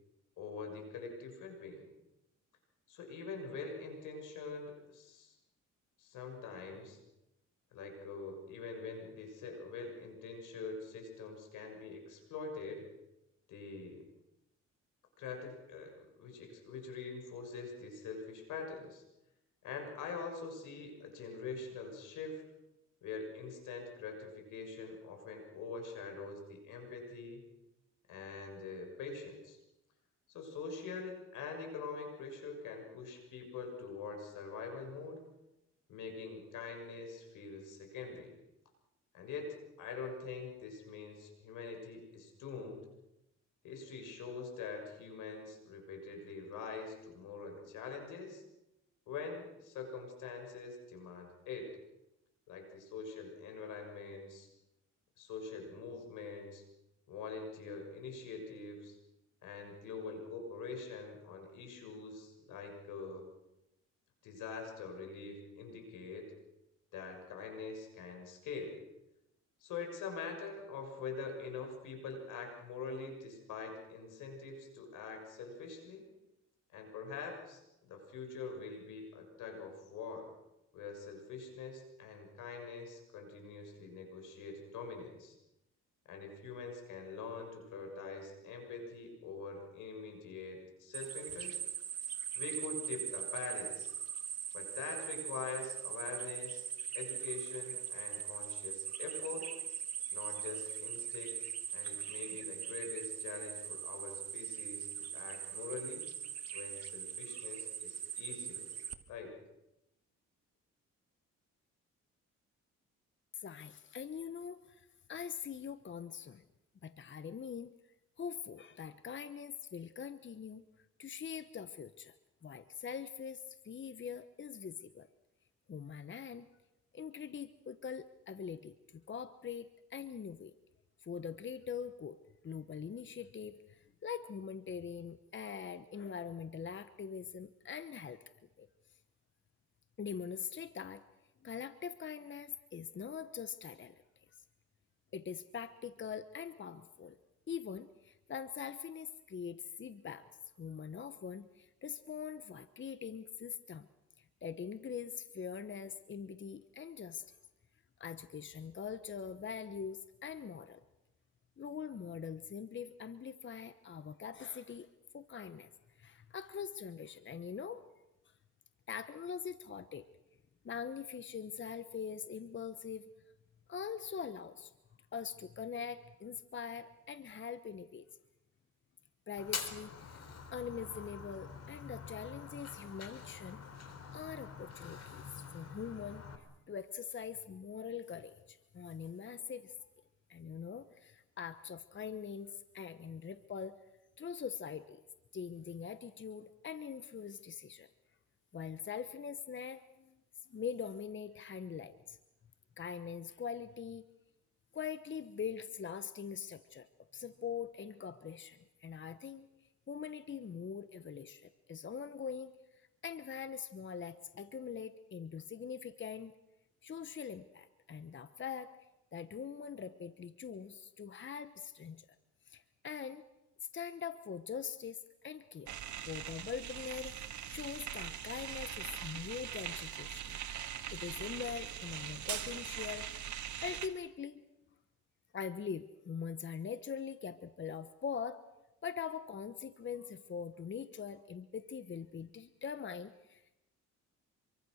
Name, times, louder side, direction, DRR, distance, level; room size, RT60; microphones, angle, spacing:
voice 1, 0.4-1.9 2.9-5.4 6.0-7.0 7.7-12.9 13.5-14.1 15.2-19.0 19.6-22.4 23.0-27.5 28.1-29.6 30.3-35.2 35.9-38.3 39.1-42.9 43.6-48.4 49.1-51.8 52.5-54.5 55.2-56.6 57.1-59.0 59.4-63.2 64.2-66.3 66.9-68.8 69.6-76.1 76.7-80.3 80.7-85.4 86.0-91.6 92.3-93.9 94.5-96.7 96.9-99.5 100.1-101.4 101.7-106.0 106.5-108.7 109.1-109.3, left 4 dB, 90° left, 4 dB, 6.8 m, -44 dB
sound 1, 90.9-108.9, right 9 dB, 55° right, 1.9 m, -41 dB
voice 2, 113.3-116.4 116.8-117.7 118.2-120.6 121.0-122.1 122.4-125.1 125.7-126.4 126.9-130.5 131.0-132.2 132.4-138.2 138.6-138.7 140.0-141.0 141.4-143.9 145.1-147.2 147.5-150.2 150.6-153.9 154.4-157.2 158.0-160.8 161.6-164.9 165.1-165.7 166.0-167.8 168.9-170.0 170.6-173.1 173.7-174.7 175.1-178.0 179.3-180.2 180.5-183.6 184.1-189.7 190.3-193.8 194.2-195.0 195.3-197.9 198.5-200.1 200.5-202.2 202.8-204.1 204.7-206.9 207.1-209.5 209.9-212.5 213.0-216.3 216.8-218.8 219.1-222.1 222.5-223.2 223.7-225.7 226.1-234.4 235.3-238.4 238.8-243.6, left 7 dB, 40° left, 12 dB, 1.1 m, -43 dB
Fire, 179.4-186.4, left 6 dB, 55° left, 3.7 m, -46 dB
sound 2, 225.7-233.9, right 10 dB, 70° right, 2.0 m, -42 dB
27.5 x 24.0 x 6.5 m, 0.90 s
cardioid pair, 90°, 30 cm